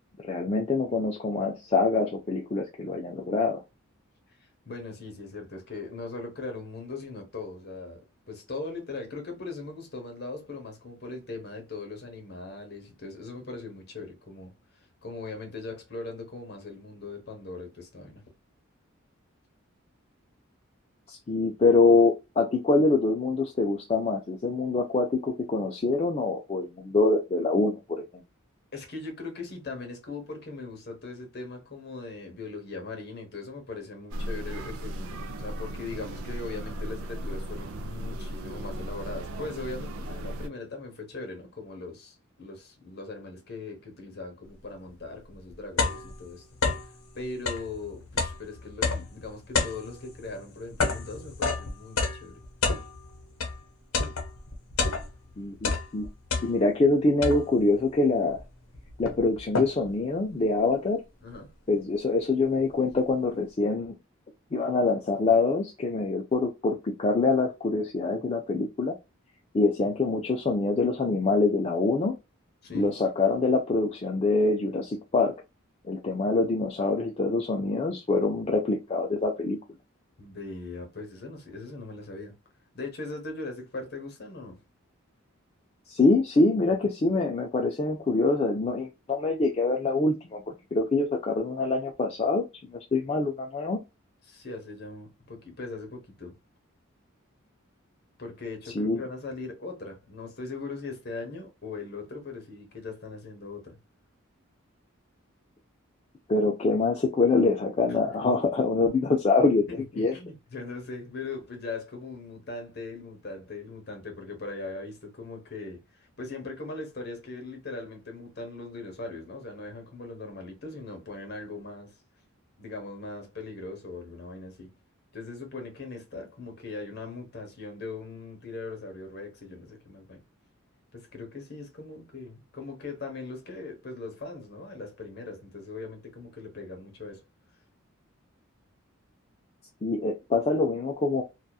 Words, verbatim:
Realmente no conozco más sagas o películas que lo hayan logrado. Bueno, sí, sí, es cierto, es que no solo crear un mundo, sino todo, o sea, pues todo literal. Creo que por eso me gustó más Lados, pero más como por el tema de todos los animales y todo eso. Eso me pareció muy chévere, como, como obviamente ya explorando como más el mundo de Pandora y pues esta vaina. Sí, pero ¿a ti cuál de los dos mundos te gusta más? ¿Es el mundo acuático que conocieron o, o el mundo de, de la uno, por ejemplo? Es que yo creo que sí, también es como porque me gusta todo ese tema como de biología marina y todo eso me parece muy chévere el juego. O sea, porque digamos que obviamente las criaturas fueron muchísimo más elaboradas. Pues obviamente la primera también fue chévere, ¿no? Como los, los, los animales que, que utilizaban como para montar, como esos dragones y todo esto. Pero, pero es que lo- digamos que todos los que crearon, por ejemplo, en dos me parecen muy, muy chévere. Y, y- y- y mira que eso tiene algo curioso que la, la producción de sonido de Avatar, Ajá. pues eso, eso yo me di cuenta cuando recién iban a lanzar la dos, que me dio por, por picarle a las curiosidades de la película, y decían que muchos sonidos de los animales de la uno Sí. los sacaron de la producción de Jurassic Park. El tema de los dinosaurios y todos los sonidos fueron replicados de esa película. Vea, pues eso no, sé, eso sí no me la sabía. De hecho, ¿esas de Jurassic Park te gustan o no? Sí, sí, mira que sí, me, me parecen curiosas. No, y no me llegué a ver la última, porque creo que ellos sacaron una el año pasado, si no estoy mal, una nueva. Sí, hace ya un poquito, pues hace poquito. Porque de hecho creo que Sí, van a salir otra. No estoy seguro si este año o el otro, pero sí que ya están haciendo otra. pero ¿qué más secuela le sacan a, a unos dinosaurios? No entiendo. Yo no sé, pero pues ya es como un mutante, el mutante, el mutante, porque por ahí había visto como que, pues siempre como la historia es que literalmente mutan los dinosaurios, ¿no? O sea, no dejan como los normalitos, sino ponen algo más, digamos, más peligroso o alguna vaina así. Entonces se supone que en esta como que hay una mutación de un tiranosaurio Rex y yo no sé qué más vaina. Pues creo que sí, es como que, como que también los que, pues los fans, ¿no? De las primeras, entonces obviamente como que le pegan mucho eso. Y eh, pasa lo mismo como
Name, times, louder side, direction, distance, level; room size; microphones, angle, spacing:
voice 1, 0.2-3.6 21.1-28.0 55.4-56.1 56.4-58.4 59.0-61.0 61.7-64.0 64.5-69.0 69.5-72.1 72.7-75.3 75.8-79.6 85.9-92.4 92.7-93.8 98.7-99.0 106.3-109.6 110.0-110.1 139.8-141.2, left 3 dB, 30° left, 0.3 m, -25 dB
voice 2, 4.7-18.2 28.7-46.5 47.1-52.4 61.2-61.5 72.6-72.9 80.2-82.3 82.7-84.6 94.3-96.4 98.2-103.8 107.9-108.3 109.7-122.0 122.6-124.7 125.1-130.2 130.9-137.2, left 3 dB, 50° left, 1.0 m, -40 dB
sound 1, 34.1-40.5, right 1 dB, 85° right, 0.4 m, -36 dB
sound 2, 44.9-45.0 45.3-47.0 47.3-53.6 53.9-55.3 55.6-56.8 57.2-57.7 58.4-58.5 58.7-60.0, left 4 dB, 85° left, 0.7 m, -30 dB
2.7 x 2.3 x 2.3 m
head